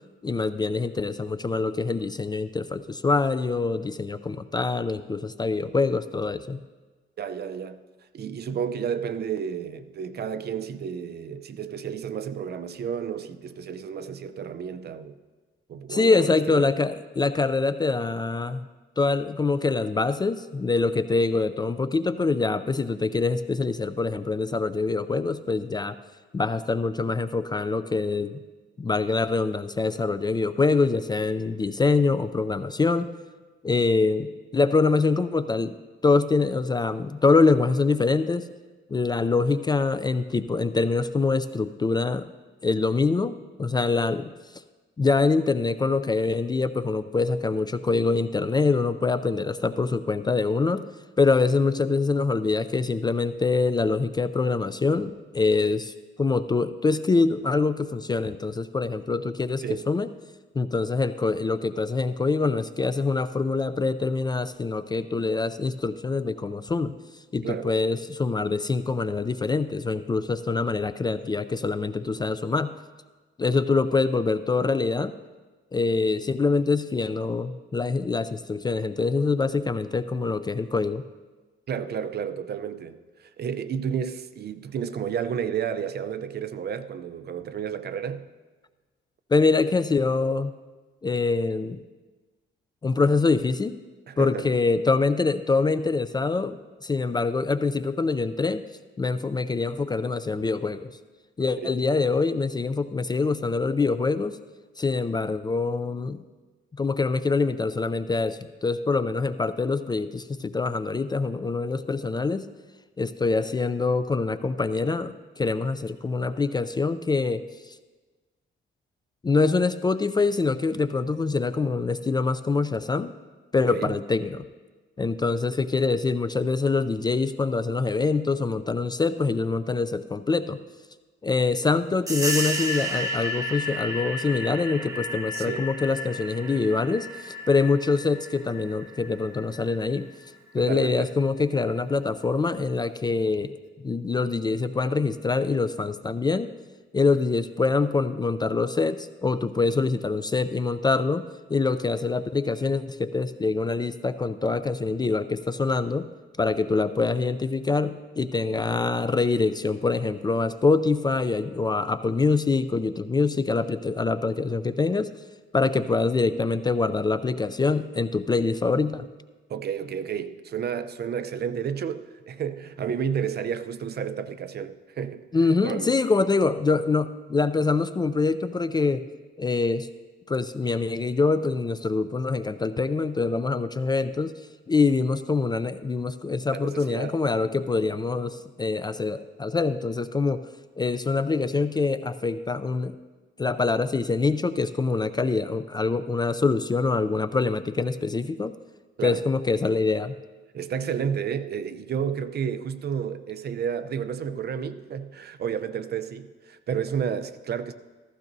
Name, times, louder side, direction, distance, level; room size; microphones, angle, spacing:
voice 1, 0.2-6.6 15.9-18.6 19.0-26.0 26.3-28.4 28.8-33.1 33.6-35.8 36.0-38.5 38.9-42.3 42.6-44.3 45.0-50.8 51.2-60.1 60.5-66.9 67.3-72.7 73.4-75.1 75.7-81.0 89.3-90.5 91.0-91.8 92.8-93.8 94.2-98.6 99.0-100.9 101.4-104.4 104.8-106.2 106.8-112.5 113.0-117.8 119.2-123.1 123.5-124.5 125.0-130.6 131.2-140.1 140.5-143.5 143.8-146.5 146.9-151.2 151.5-156.1 156.4-165.1 165.5-169.1 175.3-179.0 179.4-179.9 180.3-184.4 184.7-190.5 190.8-193.0 193.4-198.5 199.0-200.2, left 4 dB, 20° left, 0.3 m, -25 dB
voice 2, 7.2-7.8 8.1-15.2 15.7-16.7 59.6-59.9 67.4-67.7 81.7-88.3 94.1-94.6 101.6-101.8 123.7-124.0 135.3-135.7 140.6-141.1 169.5-175.3 175.6-175.9 186.5-187.2 199.0-199.3 200.5-207.7, right 7 dB, 50° right, 0.6 m, -31 dB
sound 1, 132.1-140.4, equal, 15° right, 1.4 m, -32 dB
15.0 x 14.5 x 2.7 m
cardioid pair, 120°, 20 cm